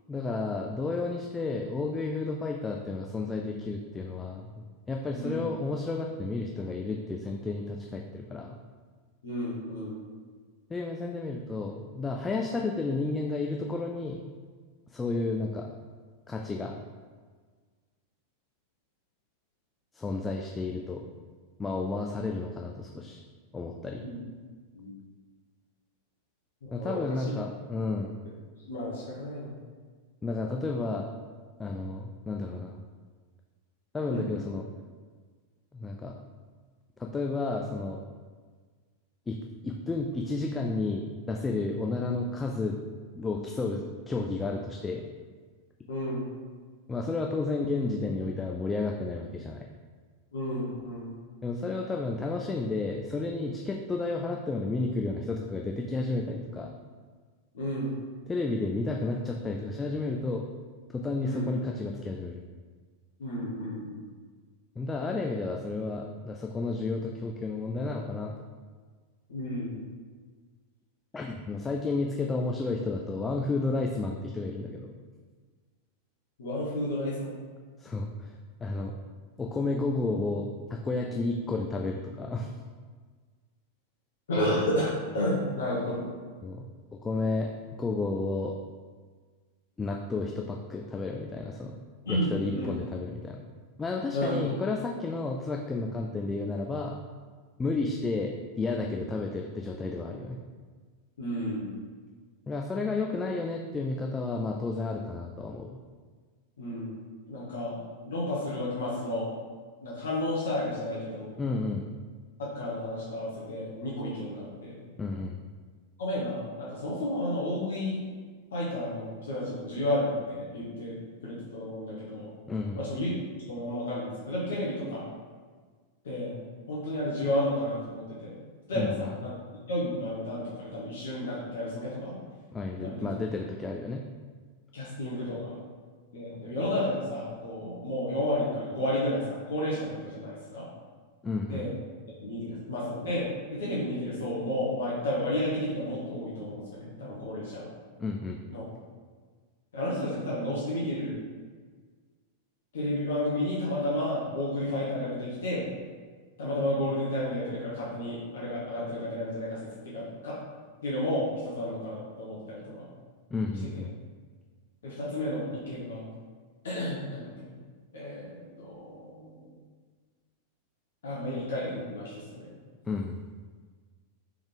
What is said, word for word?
だから、同様にして、大食いフードファイターっていうのが存在できるっていうのは、やっぱりそれをうん。面白がって見る人がいるっていう前提に立ち返ってるから、っうん。うん。ていう目線で見ると、だから生やし立ててる人間がいるところに、そういうなんか価値が存在していると、まあ思わされるのかなと少し思ったり。うん。うん。多これおかしい。分なんか、うん。まあ仕方ないね。だから例えば、あの、なんだろうな。多分だけどその、なんか、例えば、その、いいっぷん、いちじかんに出せるおならの数を競う競技があるとして、うん。まあそれは当然現時点においては盛り上がってないわけじゃない。うん。うん。でもそれを多分楽しんで、それにチケット代を払ってまで見に来るような人とかが出てき始めたりとか、うん。テレビで見たくなっちゃったりとかし始めると、途端にそこにうん。価値がつき始める。うん。うん。だからある意味ではそれは、だそこの需要と供給の問題なのかなと。うん。最近見つけた面白い人だと、ワンフードライスマンって人がいるんだけど、ワンフードライスマン。そう、あの、お米ご合をたこ焼きいっこで食べるとか、なるほど。お米ご合を納豆いちパック食べるみたいな、その、焼き鳥いっぽんで食べるみたいな。まあ確かに、これはさっきのつばきくんの観点で言うならば、無理して嫌だけど食べてるって状態ではあるよね。うん。だからそれが良くないよねっていう見方は、まあ当然あるかなとは思うん。なんか、論破するわけ、まあその、なんか反論したらじゃないけど、う。うんうん。サッカーの話と合わせてにこ意見があって、うんうん。米が、なんかそもそもあの大食いファイターの人たちも需要あるって言ってくれてたと思うんだけど、うんうん。まあ、ちょっと言うとあんまわかんないんですけど、例えばテレビとかって本当にあれ需要あるのかなって思ってて、例うんうん。えばさ、なんか競技のあの段とか多分一瞬なんかギャル曽根とかまあいる。まあが出て、出てる時あるよね。キャスティングとか、で、でも世の中のさ、こう、もうよん割からご割ぐらいさ、高齢者なわけじゃないですか。うんうん。で、見てる、まあそう、で、でテレビ見てる層も、まあ多分割合的にはもっと多いと思うんですよね。多分高齢者うんうん。の。あの人たちが多分どうして見てるテレビ番組にたまたま大食いファイターが出てきて、たまたまゴールデンタイムでやってるから勝手にあれが上がってるだけなんじゃないか説っていうか、かっていうのも一つあるのかなと思ってたりとかうんうん。してて。で、二つ目の意見が、なんだっけ、えーっと、あ、まあ、一回、うん、まあ一つそれ。うん。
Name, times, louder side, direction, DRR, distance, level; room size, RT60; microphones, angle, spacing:
voice 1, 0.1-4.5 4.9-8.6 10.7-14.2 14.9-15.7 16.3-16.8 19.9-21.0 21.6-23.2 23.5-24.0 26.7-28.2 30.2-31.1 31.6-32.7 33.9-34.6 35.7-36.2 37.0-38.0 39.3-39.4 39.6-42.8 43.2-45.0 46.9-49.7 51.4-56.7 58.3-60.5 60.9-62.4 64.8-68.3 71.1-75.0 77.8-78.3 78.6-78.9 79.4-82.5 86.4-86.7 87.0-87.5 87.8-88.5 89.8-91.8 92.1-93.4 93.8-97.0 97.6-100.4 102.5-105.8 111.4-111.9 115.0-115.4 122.5-122.8 128.8-129.1 132.5-134.0 135.3-135.4 141.2-141.7 148.0-148.4 163.3-163.9 172.9-173.2, left 3 dB, 15° left, 0 dB, 0.3 m, -32 dB
voice 2, 5.1-5.5 9.2-10.0 24.0-24.2 24.7-24.9 26.6-27.3 28.7-29.6 34.1-34.2 45.9-46.3 50.3-51.1 57.5-57.9 61.2-61.5 63.2-64.0 69.3-69.8 76.4-77.4 84.3-86.0 92.0-92.7 94.1-94.4 101.2-101.6 106.6-106.9 107.3-109.3 109.8-111.4 112.4-114.7 116.0-118.0 118.5-121.0 121.2-122.3 122.7-123.1 123.3-125.1 126.0-126.4 126.7-128.4 128.7-129.3 129.7-132.2 132.8-133.1 134.7-135.6 136.1-140.7 141.5-141.7 142.2-147.7 148.5-148.6 149.7-151.2 152.7-155.7 156.4-160.3 160.8-162.9 163.6-163.9 164.8-166.1 166.6-167.5 167.9-169.5 171.0-172.5, left 1 dB, 65° left, -7 dB, 0.9 m, -32 dB
3.4 x 3.4 x 3.7 m, 1.5 s
figure-of-eight pair, 90°, 0 cm